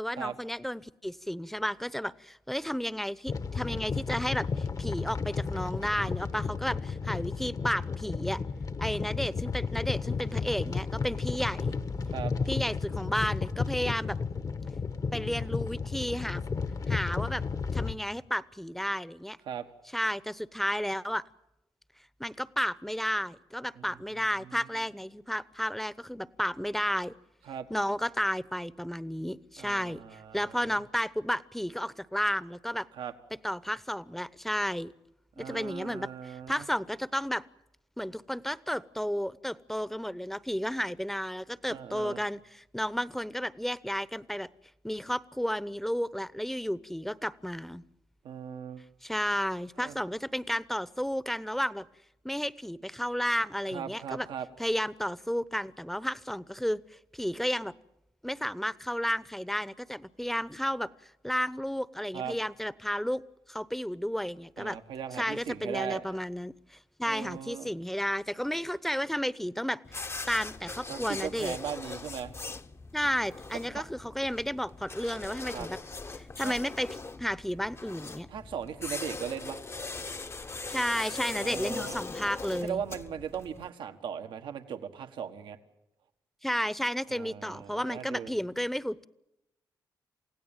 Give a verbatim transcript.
ว่าน้องคนนี้โดนผีสิงใช่ป่ะก็จะแบบเอ้ยทำยังไงที่ทำยังไงที่จะให้แบบผีออกไปจากน้องได้เนาะป่ะเขาก็แบบหาวิธีปราบผีอ่ะไอ้ณเดชน์ซึ่งเป็นณเดชน์ซึ่งเป็นพระเอกเนี้ยก็เป็นพี่ใหญ่พี่ใหญ่สุดของบ้านเลยก็พยายามแบบไปเรียนรู้วิธีหาหาว่าแบบทำยังไงให้ปราบผีได้อะไรเงี้ยใช่แต่สุดท้ายแล้วอ่ะมันก็ปราบไม่ได้ก็แบบปราบไม่ได้ภาคแรกในคือภาพภาพแรกก็คือแบบปราบไม่ได้น้องก็ตายไปประมาณนี้ใช่แล้วพอน้องตายปุ๊บอะผีก็ออกจากร่างแล้วก็แบบไปต่อภาคสองแล้วใช่ก็จะเป็นอย่างเงี้ยเหมือนแบบภาคสองก็จะต้องแบบเหมือนทุกคนต้องเติบโตเติบโตกันหมดเลยเนาะผีก็หายไปนานแล้วก็เติบโตกันน้องบางคนก็แบบแยกย้ายกันไปแบบมีครอบครัวมีลูกแล้วแล้วอยู่ๆผีก็กลับมาใช่ภาคสองก็จะเป็นการต่อสู้กันระหว่างแบบไม่ให้ผีไปเข้าร่างอะไรอย่างเงี้ยก็แบบพยายามต่อสู้กันแต่ว่าภาคสองก็คือผีก็ยังแบบไม่สามารถเข้าร่างใครได้นะก็จะพยายามเข้าแบบร่างลูกอะไรเงี้ยพยายามจะแบบพาลูกเขาไปอยู่ด้วยอย่างเงี้ยก็แบบใช่ก็จะเป็นแนวแนวประมาณนั้นใช่หาที่สิงให้ได้แต่ก็ไม่เข้าใจว่าทำไมผีต้องแบบตามแต่ครอบครัวนะเด็กบ้านนี้ใช่ไหมใช่อันนี้ก็คือเขาก็ยังไม่ได้บอกพล็อตเรื่องเลยว่าทำไมถึงแบบทำไมไม่ไปหาผีบ้านอื่นอย่างเงี้ยภาคสองนี่คือณเดชน์ก็เล่นปะใช่ใช่ณเดชน์เล่นทั้งสองภาคเลยแสดงว่ามันมันจะต้องมีภาคสามต่อใช่ไหมถ้ามันจบแบบภาคสองอย่างเงี้ยใช่ใช่น่าจะมีต่อเพราะว่ามันก็แบบผีมันก็ยังไม่ถูก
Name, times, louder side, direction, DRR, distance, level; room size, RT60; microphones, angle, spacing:
voice 1, 0.0-8.4 8.8-11.8 12.5-14.2 15.1-16.4 16.9-17.4 17.7-19.4 19.9-21.2 22.2-27.1 27.7-30.0 30.3-32.9 33.4-34.9 35.4-37.4 38.0-44.5 44.8-47.8 49.0-51.8 52.2-54.3 54.6-56.8 57.1-57.7 58.2-60.9 61.2-63.2 63.5-64.8 65.2-71.6 72.9-75.8 76.1-78.3 80.7-82.8 86.4-89.0, equal, 5° left, 17 dB, 0.9 m, -32 dB
sound 1, 3.3-17.9, left 5 dB, 50° left, 1.2 m, -33 dB
voice 2, 29.6-30.8 32.9-33.1 35.4-36.7 41.7-42.2 48.2-48.8 49.8-49.9 53.7-54.5 62.1-62.4 64.6-66.2 67.1-67.7 70.9-72.3 73.7-73.8 75.5-75.7 76.4-76.5 78.3-79.6 81.4-82.0 82.5-85.6 87.1-88.3, right 8 dB, 85° right, 7 dB, 1.5 m, -38 dB
sound 2, 69.8-83.7, left 3 dB, 35° left, 0.9 m, -41 dB
28.5 x 16.5 x 9.1 m, 0.93 s
cardioid pair, 60°, 8 cm